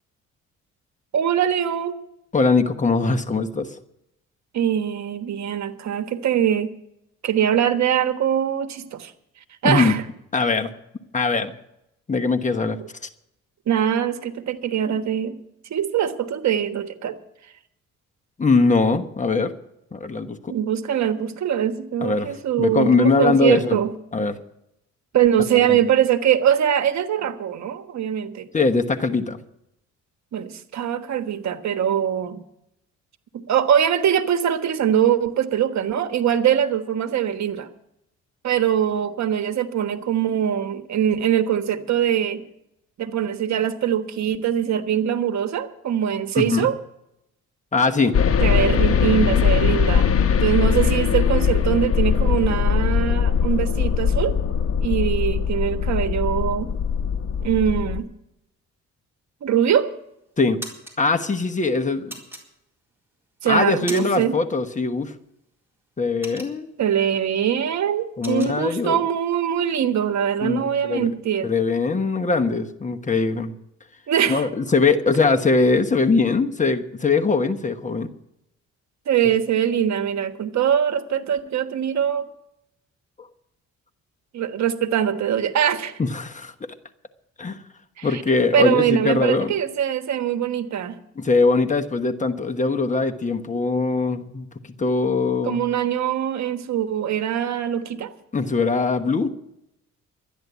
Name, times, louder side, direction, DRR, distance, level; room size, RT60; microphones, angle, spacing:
voice 1, 1.1-2.0 4.5-6.7 7.2-9.1 9.6-10.0 12.8-12.9 13.7-15.4 15.7-17.2 20.5-23.9 25.1-28.5 30.3-32.4 33.5-37.7 38.4-42.4 43.0-46.8 48.4-50.1 50.4-54.4 54.8-56.7 57.4-58.1 59.4-59.9 63.4-64.4 66.8-71.5 74.1-74.5 79.1-82.3 84.3-86.0 88.0-88.2 88.5-91.0 95.4-98.1, right 9 dB, 65° right, 10 dB, 1.3 m, -22 dB
voice 2, 2.3-3.8 9.6-10.0 10.3-10.7 11.1-11.5 12.1-13.1 18.4-19.5 19.9-20.5 22.0-22.3 22.6-23.8 24.1-24.4 25.5-25.8 28.5-29.4 46.3-46.7 47.7-48.1 60.4-60.6 61.0-62.1 63.5-65.1 66.0-66.7 68.2-69.0 70.4-71.1 71.4-73.5 74.3-78.1 83.2-83.3 86.0-86.7 87.4-87.6 88.0-89.5 91.2-95.6 98.3-99.3, left 4 dB, 25° left, 6 dB, 1.2 m, -21 dB
sound 1, 48.1-58.0, left 7 dB, 50° left, 1.1 m, -21 dB
Metallic Chunk, 59.6-60.0 60.3-61.0 62.1-62.9 63.4-64.4 64.6-64.9 65.3-67.0 67.3-67.5 67.8-68.6, right 1 dB, 10° right, 4.1 m, -37 dB
12.5 x 10.0 x 8.1 m, 0.81 s
cardioid pair, 90°, 30 cm